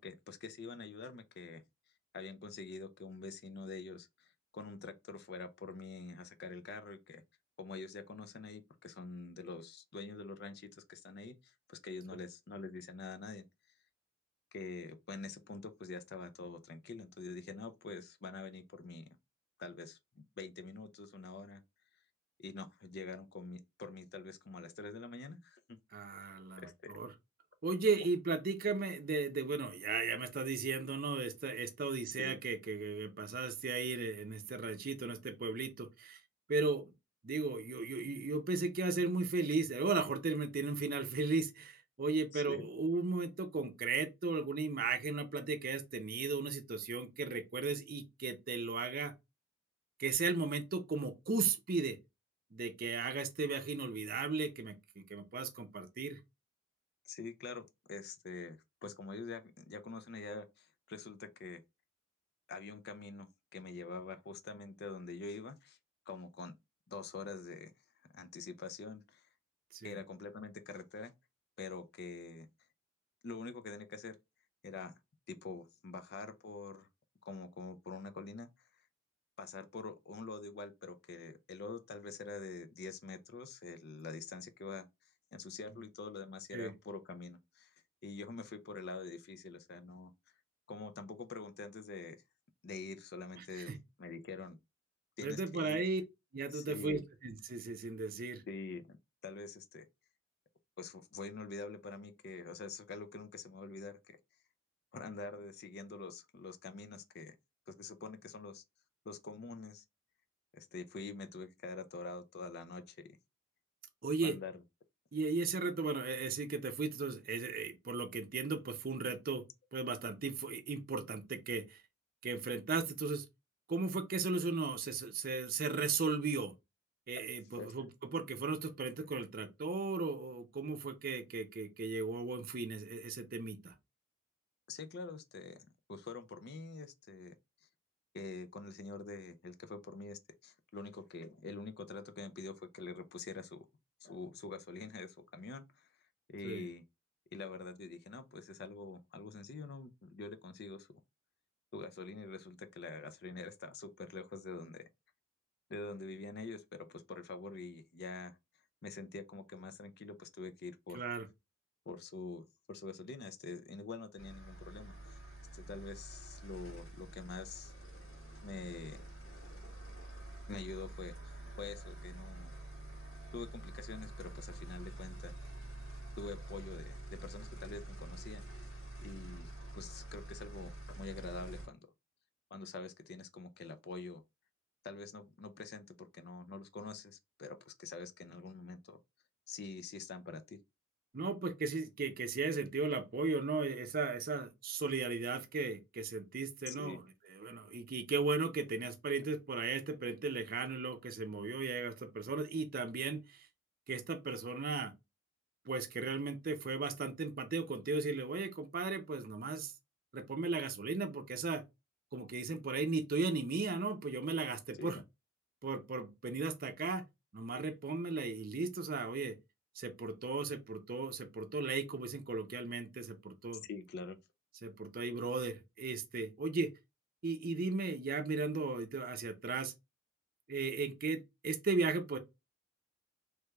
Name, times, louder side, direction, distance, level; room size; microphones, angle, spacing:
voice 1, 0.0-1.6 2.1-4.3 4.5-7.2 7.6-13.5 14.5-19.1 19.6-21.6 22.4-25.8 26.6-26.9 32.2-32.4 42.3-42.7 57.1-61.6 62.5-65.8 66.1-66.5 66.9-67.7 68.1-69.2 69.8-71.1 71.6-72.5 73.2-74.2 74.6-74.9 75.3-76.9 77.2-78.5 79.4-84.9 85.3-87.7 88.0-90.1 90.7-92.2 92.6-93.7 94.0-94.6 95.2-95.8 96.5-97.0 98.5-99.0 99.2-99.9 100.8-104.2 104.9-107.4 107.7-108.6 109.1-109.8 110.5-113.1 114.2-114.6 127.2-127.3 127.6-127.9 134.7-137.3 138.1-143.7 144.0-145.9 146.3-146.8 147.3-150.9 151.7-154.8 155.7-158.4 158.8-161.0 161.9-165.2 165.5-167.7 168.4-169.0 170.5-171.1 171.6-172.5 173.3-175.3 176.2-178.7 179.0-181.9 182.5-184.2 184.8-189.0 189.5-190.6 196.7-197.0 214.8-215.0 223.6-224.2, left 4 dB, 50° left, 0.4 m, -46 dB
voice 2, 25.9-27.1 27.6-36.2 36.5-36.9 37.2-49.1 50.0-52.0 52.5-56.2 69.7-70.0 86.5-86.7 93.4-93.8 95.2-96.0 96.3-98.4 114.0-114.4 115.1-119.4 119.7-121.8 122.2-123.2 123.7-126.5 127.1-133.7 146.4-146.6 160.9-161.3 191.1-203.4 203.9-204.9 205.7-209.7 210.1-211.6 212.1-215.0 215.6-217.0 217.3-219.4 219.8-223.6 224.6-226.7 227.2-229.7 230.5-232.2, right 4 dB, 45° right, 0.6 m, -36 dB
sound 1, 164.2-181.7, right 2 dB, 80° left, 1.8 m, -47 dB
3.3 x 3.2 x 2.2 m
head